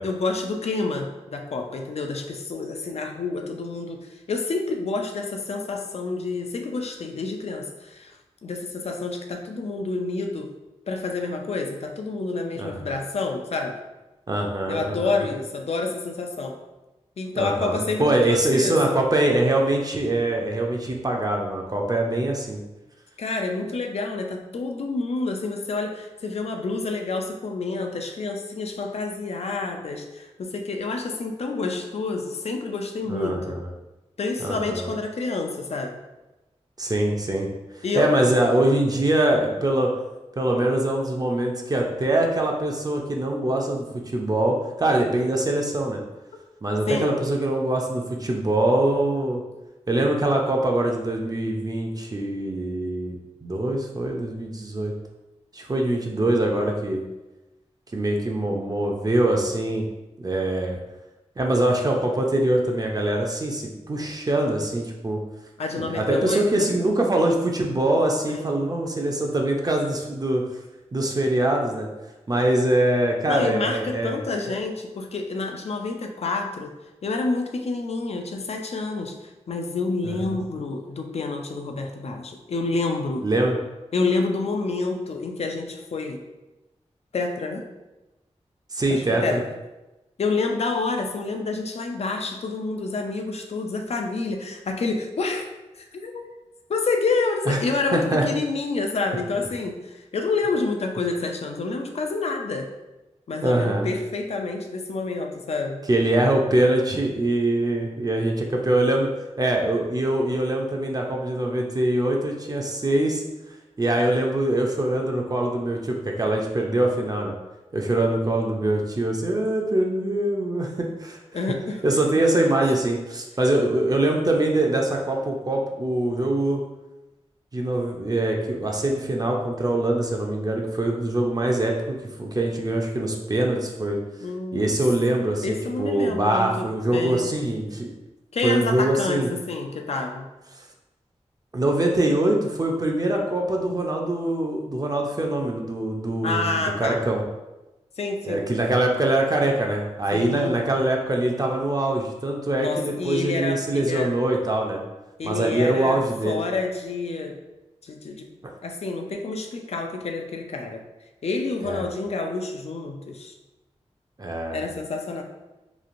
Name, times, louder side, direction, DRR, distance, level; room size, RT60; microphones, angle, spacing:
voice 1, 0.0-8.1 8.4-10.5 10.9-13.8 14.7-16.6 17.2-19.0 23.2-33.5 34.2-36.0 37.8-38.1 46.9-47.1 65.6-66.7 68.3-68.5 73.3-76.7 77.0-79.1 79.5-83.3 83.9-86.2 87.1-87.6 88.9-89.4 90.2-95.4 95.8-96.3 96.7-102.7 103.3-105.8 121.3-121.8 122.2-122.3 134.2-134.7 135.4-137.3 138.3-140.3 146.2-147.0 148.0-148.5 150.1-150.8 152.6-154.1 155.2-156.0 156.3-157.4 157.8-158.3 158.6-160.8 161.2-163.3 164.5-165.2, left 3 dB, 65° left, 4 dB, 0.4 m, -28 dB
voice 2, 12.6-12.9 14.3-15.2 17.3-22.6 33.1-33.7 34.4-34.9 36.8-37.5 38.0-39.9 40.4-43.9 44.1-46.0 46.6-49.4 49.9-54.9 55.5-57.0 57.9-59.9 60.2-60.8 61.4-65.2 65.8-70.4 70.9-71.9 72.3-74.2 80.0-80.4 83.2-83.6 88.7-89.4 97.5-97.6 97.9-98.2 103.4-103.9 105.9-109.1 109.4-113.2 113.8-117.3 117.7-121.2 121.8-126.6 127.5-134.0 134.5-137.9 138.4-139.3 140.6-140.7 141.5-147.2 148.2-154.8 155.2-156.4 158.4-158.5 161.6-161.9 164.2-164.6, right 1 dB, 35° right, 1 dB, 0.5 m, -23 dB
3.0 x 2.4 x 2.5 m, 1.0 s
wide cardioid pair, 70°, 12 cm